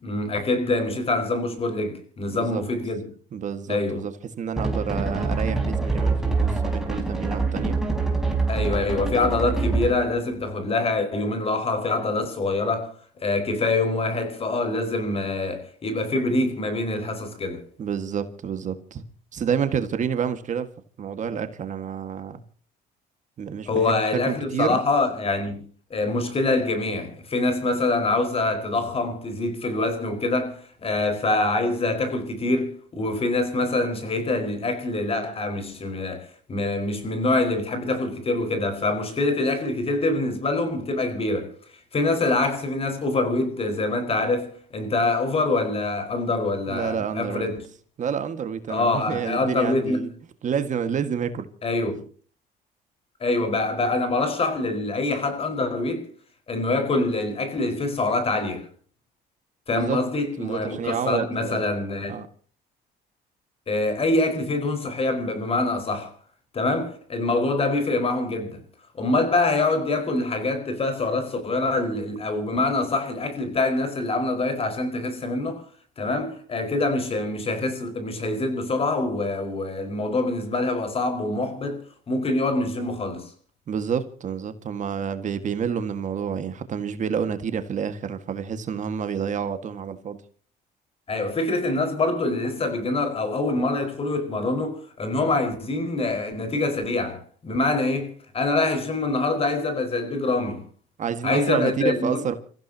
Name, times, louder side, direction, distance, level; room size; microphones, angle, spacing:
voice 1, 0.0-3.1 3.7-4.0 8.5-12.9 13.2-17.6 23.7-25.6 25.9-41.5 41.9-47.6 48.7-50.1 51.6-52.0 53.2-56.1 56.5-58.7 59.7-62.2 63.7-66.1 66.5-68.6 68.9-75.6 76.0-83.3 91.1-100.6 101.2-102.2, left 2 dB, 35° left, 4.8 m, -25 dB
voice 2, 2.3-2.6 3.3-7.8 17.8-19.0 19.3-20.7 21.0-22.4 23.4-24.0 24.3-24.8 46.7-47.5 48.0-50.1 50.4-51.5 59.7-60.0 60.4-61.6 62.1-62.3 83.7-90.2 101.0-102.3, right 7 dB, 45° right, 1.7 m, -29 dB
sound 1, 4.6-10.1, right 3 dB, 5° right, 5.0 m, -25 dB
29.5 x 15.0 x 2.8 m
cardioid pair, 110°, 17 cm